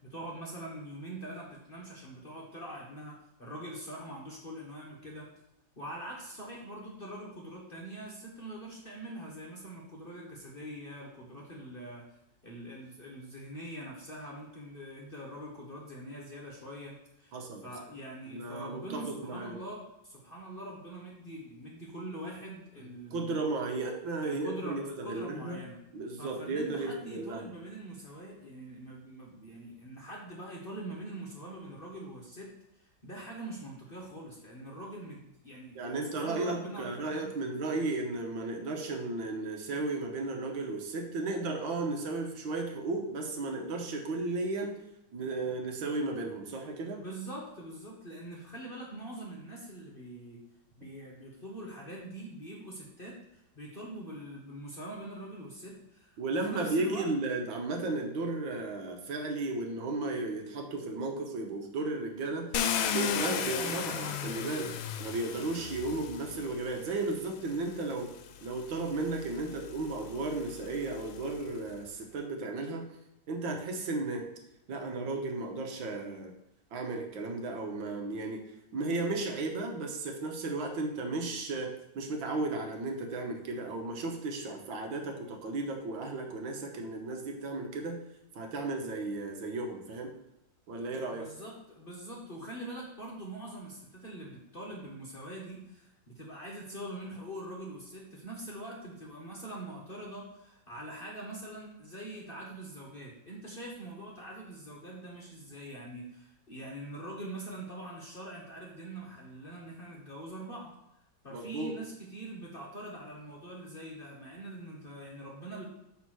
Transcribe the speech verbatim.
بتقعد مثلا يومين ثلاثه ما بتنامش عشان بتقعد ترعى ابنها. الراجل الصراحه ما عندوش خلق انه يعمل كده. وعلى العكس صحيح برضه ادى الراجل قدرات تانية الست ما تقدرش تعملها، زي مثلا القدرات الجسديه، القدرات الذهنيه نفسها. ممكن ادى الراجل قدرات ذهنيه زياده شويه. حصل يعني ربنا سبحان الله سبحان الله ربنا مدي مدي كل واحد قدره معينه قدره قدره معينه بالظبط. يقدر حد يطالب ما بين المساواه، يعني يعني ان حد بقى يطالب ما بين المساواه بين الراجل والست، ده حاجه مش منطقيه خالص. لان الراجل يعني يعني انت رايك رايك من رايي ان ما نقدرش نساوي ما بين الراجل والست. نقدر اه نساوي في شويه حقوق، بس ما نقدرش كليا نساوي ما بينهم، صح كده؟ بالظبط بالظبط. لان خلي بالك معظم الناس اللي بي بي بيطلبوا الحاجات دي بيبقوا ستات بيطالبوا بالمساواه بين الراجل والست. ولما بيجي عامه الدور فعلي وان هم يتحطوا في الموقف ويبقوا في دور الرجاله، ما بيقدروش يقوموا بنفس الواجبات. زي بالظبط ان انت لو لو طلب منك ان انت تقوم بادوار نسائيه او ادوار الستات بتعملها، انت هتحس ان لا انا راجل ما اقدرش اعمل الكلام ده، او ما يعني ما هي مش عيبه، بس في نفس الوقت انت مش مش متعود على ان انت تعمل كده، او ما شفتش في عاداتك وتقاليدك واهلك وناسك ان الناس دي بتعمل كده، فهتعمل زي زيهم. فاهم ولا ايه رايك؟ بالظبط بالظبط. وخلي بالك برضو معظم الستات اللي بتطالب بالمساواه دي بتبقى عايزه تساوي بين حقوق الراجل والست، في نفس الوقت بتبقى مثلا معترضه على حاجه مثلا زي تعدد الزوجات. انت شايف موضوع تعدد الزوجات ده مش ازاي؟ يعني يعني ان الراجل مثلا طبعا الشرع انت عارف ديننا محلل لنا ان احنا نتجوز اربعه، ففي ناس كتير بتعترض على الموضوع اللي زي ده، مع ان انت يعني ربنا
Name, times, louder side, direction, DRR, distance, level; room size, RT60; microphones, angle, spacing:
voice 1, 0.0-5.3 5.8-12.2 12.4-23.3 24.2-25.8 26.2-32.5 32.7-37.8 47.0-50.4 50.8-57.1 91.1-110.7 111.2-115.6, right 1 dB, 35° left, -2 dB, 1.0 m, -43 dB
voice 2, 17.3-17.7 18.3-19.6 22.8-25.6 25.9-27.5 35.8-44.8 45.1-47.0 56.2-62.5 62.9-64.7 65.0-68.1 68.4-72.9 73.3-74.3 74.7-76.3 76.7-78.4 78.7-88.0 88.3-90.1 90.7-91.3 111.3-111.7, right 2 dB, 75° right, 2 dB, 1.8 m, -34 dB
Car, 62.5-66.6 67.6-67.7 68.2-71.5, left 8 dB, 85° left, 1.4 m, -35 dB
6.0 x 3.7 x 6.1 m, 0.88 s
omnidirectional pair, 2.1 m